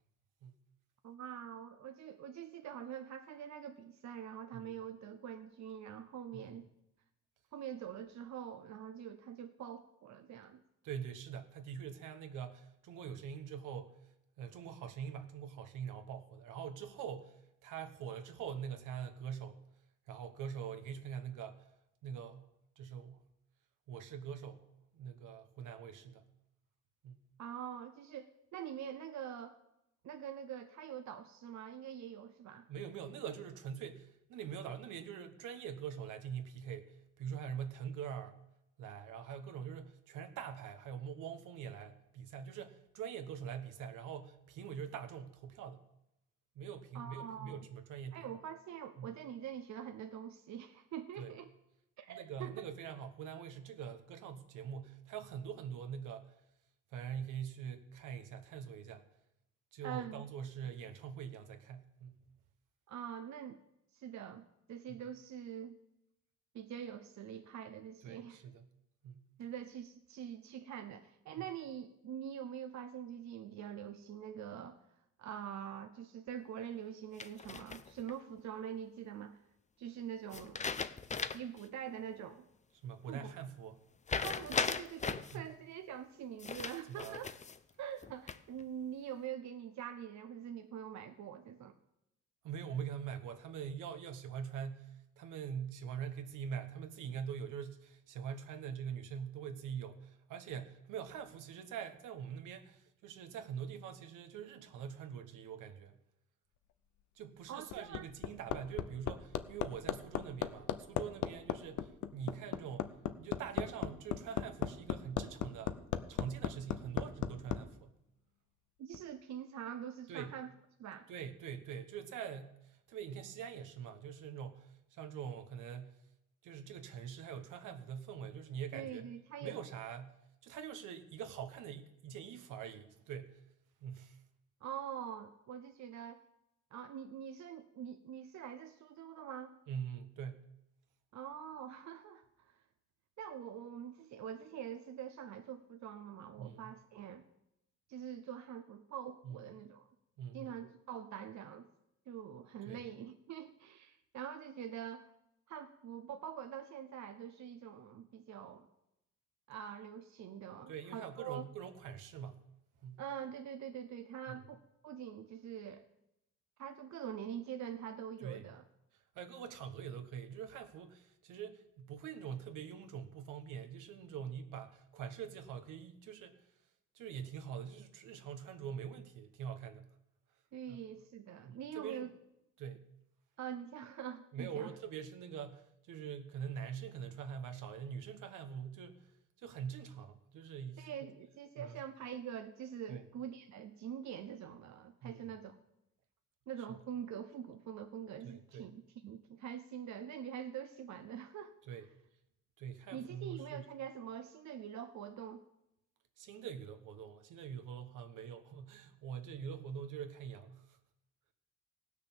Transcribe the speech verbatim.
哇，我我就我就记得好像他参加那个比赛，然后他没嗯有得冠军，然后后面嗯，后面走了之后，然后就他就爆火了这样子。对对，是的，他的确是参加那个《中国有声音》之后，呃，《中国好声音》吧，《中国好声音》然后爆火的。然后之后他火了之后，那个参加的歌手，然后歌手你可以去看看那个那个，就是我是歌手，那个湖南卫视的。嗯，哦，就是那里面那个那个那个他有导师吗？应该也有是吧？没有没有，那个就是纯粹那里没有导，那里就是专业歌手来进行 P K，比如说还有什么腾格尔来，然后还有各种就是全是大牌，还有我们汪峰也来比赛，就是专业歌手来比赛，然后评委就是大众投票的，没有评没有没有哦，什么专业哎，评委。我发现我嗯，在你这里学了很多东西。对，那个那个非常好，湖南卫视这个歌唱组节目，它有很多很多那个，反正你可以去看一下，探索一下，就当嗯，做是演唱会一样在看。嗯啊，那是的，这些都嗯，是比较有实力派的这些。对，是的。嗯。值得去去去看的。哎，那嗯你你有没有发现最近比较流行那个啊、就是在国内流行那个什么什么服装呢？你记得吗？就是那种有古代的那种什么古代汉服？汉服，对对对对，突然之间想不起名字了。怎么了？嗯，你有没有给你家里人或者是女朋友买过这种？没有，我没给他们买过。他们要要喜欢穿，他们喜欢穿可以自己买，他们自己应该都有，就是喜欢穿的这个女生都会自己有。而且没有汉服，其实在，在我们那边，就是在很多地方，其实就是日常的穿着之一，我感觉就不是哦，这算是一个样吗？精英打扮。就是比如说，因为我在苏州那边嘛，苏州那边就是你看这种，你就大街上就是穿汉服是一个很正常的、常见的事情，很多人都穿汉服。就是平常都是穿对，汉服是吧？对对对，就是在特别你看西安也是嘛，就是那种像这种可能就是这个城市还有穿汉服的氛围，就是你也感觉对对，它没有有。啥，就它就是一个好看的一一件衣服而已。对，嗯，哦，我就觉得，啊，你你是你你是来自苏州的吗？嗯嗯，对，哦，那我我们之前我之前是在上海做服装的嘛，我发嗯现就是做汉服爆火的嗯那种，经常嗯嗯爆单这样子，就很对，累，然后就觉得汉服包包括到现在都是一种比较啊、流行的，对，因为好它有各种各多。种款式嘛。嗯嗯，对对对对对，它不嗯，不仅就是它就各种年龄阶段它都有对。的。哎，各个场合也都可以。就是汉服其实不会那种特别臃肿不方便，就是那种你把款设计好，可以就是就是也挺好的，就是日常穿着没问题，挺好看的。对，是的，嗯，你有没有？特别是对，呃，你讲，没有我说，你讲。特别是那个就是可能男生可能穿汉服少一点，女生穿汉服就就很正常，就是对，就像嗯，像拍一个就是对，古典的景点这种的，拍出那嗯，种那是的，种风格复古风的风格，是对对挺挺挺开心的，那女孩子都喜欢的。对对，汉你最近有没有服是参加什么新的娱乐活动？新的娱乐活动，新的娱乐活动好像没有，我这娱乐活动就是看羊。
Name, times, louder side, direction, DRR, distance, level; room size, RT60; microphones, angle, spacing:
voice 1, 1.0-6.7 7.5-10.6 27.4-29.6 30.0-32.7 46.9-47.6 48.1-51.5 52.0-52.7 59.8-60.2 62.9-63.6 63.9-65.8 66.5-68.4 69.4-74.8 75.2-79.4 79.8-80.6 81.3-82.5 83.1-83.3 84.2-87.3 87.8-91.7 107.5-108.0 118.8-120.5 120.8-121.1 128.7-129.6 134.6-136.2 136.7-139.6 141.1-142.5 143.2-147.2 147.9-149.9 150.3-151.7 152.1-155.1 155.5-158.7 159.5-161.4 163.0-165.8 166.6-168.6 180.5-182.1 183.4-184.7 190.8-195.6 196.5-201.6 202.9-205.4, right 9 dB, 65° right, 7 dB, 0.9 m, -45 dB
voice 2, 10.8-13.9 14.4-19.6 20.1-21.7 22.0-22.4 22.8-23.2 23.9-24.7 24.9-26.3 27.0-27.2 32.7-38.4 38.8-45.8 46.5-48.3 49.0-49.1 51.2-51.3 52.1-56.3 56.9-59.0 59.7-62.1 64.9-65.0 68.0-68.7 69.0-69.3 82.8-83.8 85.3-85.5 86.9-87.1 92.4-106.0 107.1-112.9 113.2-115.8 116.1-117.9 120.1-120.3 121.1-126.0 126.4-129.1 129.4-130.1 130.4-133.4 133.8-134.2 139.7-140.4 146.4-146.6 149.2-149.4 150.2-150.5 152.6-152.8 160.7-162.4 162.8-163.0 168.2-168.5 169.1-176.5 176.9-179.9 180.7-180.9 181.4-182.1 182.6-182.8 184.3-189.1 189.4-190.9 191.6-191.8 192.9-193.0 195.0-195.2 198.2-198.7 201.7-201.8 202.6-203.6 206.2-210.8, right 8 dB, 90° right, 6 dB, 1.3 m, -44 dB
sound 1, 77.2-78.1 80.3-81.6 82.0-82.1 84.1-85.4 86.4-87.6 88.0-88.6, left 5 dB, 25° left, 0.6 m, -38 dB
Hammer, 107.5-117.6 118.9-119.0, left 10 dB, 75° left, 0.8 m, -36 dB
16.5 x 6.5 x 7.2 m, 0.84 s
cardioid pair, 90°, 30 cm